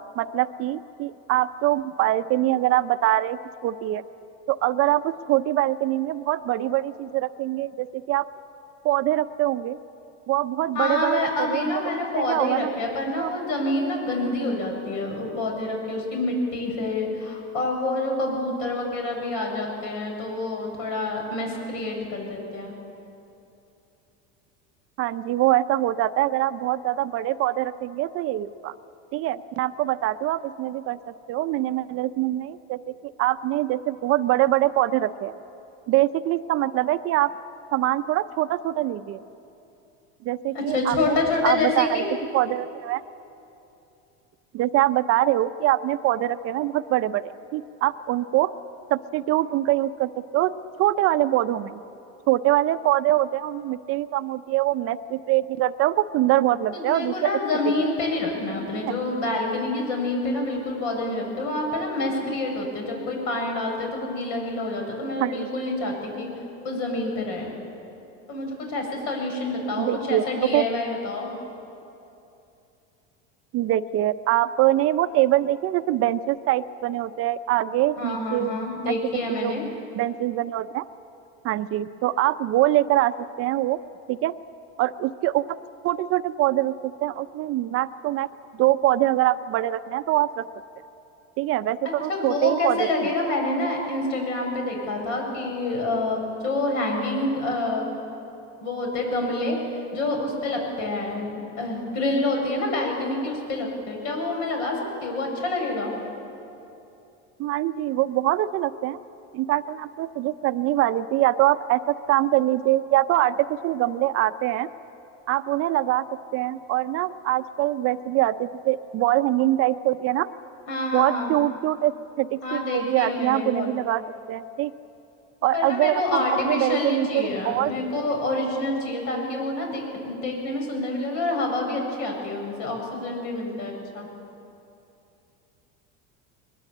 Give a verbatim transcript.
मतलब कि कि आप जो बालकनी अगर आप बता रहे हैं कि छोटी है, तो अगर आप उस छोटी बालकनी में बहुत बड़ी-बड़ी चीज़ें रखेंगे, जैसे कि आप पौधे रखते होंगे, वो आप बहुत हाँ, बड़े-बड़े मैं रखोगे अभी तो ना मतलब मैंने उससे क्या पौधे ही होगा ना। रखे हैं, पर ना वो ज़मीन ना गंदी हो जाती है, वो पौधे रख के उसकी मिट्टी से। और वो जो कबूतर वगैरह भी आ जाते हैं, तो वो थोड़ा मेस क्रिएट कर देते हैं। हाँ जी, वो ऐसा हो जाता है, अगर आप बहुत ज़्यादा बड़े पौधे रखेंगे तो यही होगा। ठीक है, मैं आपको बताती हूँ, आप इसमें भी कर सकते हो मिनिमलिज़्म में। जैसे कि आपने जैसे बहुत बड़े-बड़े पौधे रखे हैं, बेसिकली इसका मतलब है कि आप सामान थोड़ा छोटा-छोटा लीजिए। जैसे कि अच्छा, आपने छोटा-छोटा आप बता जैसे कि? रहे थे कि पौधे रखे हुए हैं, जैसे आप बता रहे हो कि आपने पौधे रखे हुए हैं बहुत बड़े-बड़े, ठीक? आप उनको सब्स्टिट्यूट उनका यूज़ कर सकते हो छोटे वाले पौधों में। छोटे वाले पौधे होते हैं, उनमें मिट्टी भी कम होती है, वो मेस भी क्रिएट नहीं करते हैं, वो सुंदर बहुत तो लगते हैं और मेरे को दूसरा ना एस्थेटिक ज़मीन भी। पे नहीं रखना है अपने, जो बालकनी की ज़मीन पे ना बिल्कुल पौधे नहीं रखते, वहाँ पे ना मेस क्रिएट होते हैं। जब कोई पानी डालता है तो वो गीला-गीला हो जाता है, तो मैं हाँ बिल्कुल जी, नहीं चाहती कि वो ज़मीन पे रहे। तो मुझे कुछ ऐसे सॉल्यूशन बताओ, कुछ देखिए ऐसा तो फिर डीआईवाई बताओ। देखिए, आपने वो टेबल देखी है जैसे बेंचेस टाइप बने होते हैं, आगे हाँ, हाँ, नीचे हाँ, ऐसे देखी है करके जो मैंने। बेंचेस बने होते हैं। हाँ जी, तो आप वो लेकर आ सकते हैं वो, ठीक है? और उसके ऊपर छोटे छोटे पौधे रख सकते हैं, उसमें मैक्स टू मैक्स दो पौधे अगर आपको बड़े रखने हैं तो आप रख सकते हैं। ठीक है, वैसे तो अच्छा, छोटे वो ही कैसे पौधे रखने लगेगा? हैं। मैंने ना इंस्टाग्राम पे देखा था कि अ, जो हैंगिंग वो होते हैं गमले, जो उस पे लगते हैं, ग्रिल होती है ना बैल्कनी की, उस पे लगते हैं, क्या वो मैं लगा सकती हूँ? वो अच्छा लगेगा? हाँ जी, वो बहुत अच्छे लगते हैं। इनफैक्ट मैं आपको सजेस्ट करने ही वाली थी, या तो आप ऐसा काम कर लीजिए, या तो आर्टिफिशियल गमले आते हैं, आप उन्हें लगा सकते हैं। और ना आजकल वैसे भी आते हैं, जैसे वॉल हैंगिंग टाइप होती है ना, हाँ, हाँ, बहुत क्यूट हाँ। क्यूट एस्थेटिक सी हाँ, वो भी देखी है आती हैं, आप मैंने उन्हें भी वो। लगा सकते हैं। ठीक। और पर ना मेरे अगर को आप अपने आर्टिफिशियल नहीं बैल्कनी को चाहिए, और मेरे को ओरिजिनल चाहिए, ताकि वो ना देख देखने में सुंदर भी लगे और हवा भी अच्छी आती है उनसे, ऑक्सीजन भी मिलता है अच्छा।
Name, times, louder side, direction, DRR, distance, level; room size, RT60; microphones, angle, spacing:
voice 1, 0.2-4.0 4.5-8.3 8.8-9.8 10.3-11.6 12.1-12.7 13.2-13.3 25.0-28.7 29.1-31.0 31.3-35.3 35.9-37.3 37.7-39.2 40.2-41.2 41.4-42.0 42.3-43.0 44.5-48.5 48.9-50.5 50.8-51.8 52.3-57.4 57.8-57.9 58.8-59.0 65.2-65.5 69.8-70.7 73.5-78.5 78.9-79.5 79.9-80.8 81.4-83.8 84.1-84.4 84.8-85.6 85.8-88.3 88.6-90.5 91.4-93.1 107.4-109.0 109.3-114.7 115.3-116.1 116.3-120.3 120.9-121.9 122.2-124.7 125.4-127.7, right 14 dB, 40° right, 12 dB, 0.6 m, -23 dB
voice 2, 10.7-22.7 40.5-42.1 56.7-66.3 66.6-67.5 68.3-71.3 78.0-79.6 92.1-97.9 98.6-99.6 99.9-101.3 101.6-105.9 120.7-121.4 122.4-123.7 125.5-134.1, left 2 dB, 75° left, 1 dB, 7.4 m, -27 dB
21.5 x 20.5 x 8.6 m, 2.8 s
supercardioid pair, 135°, 36 cm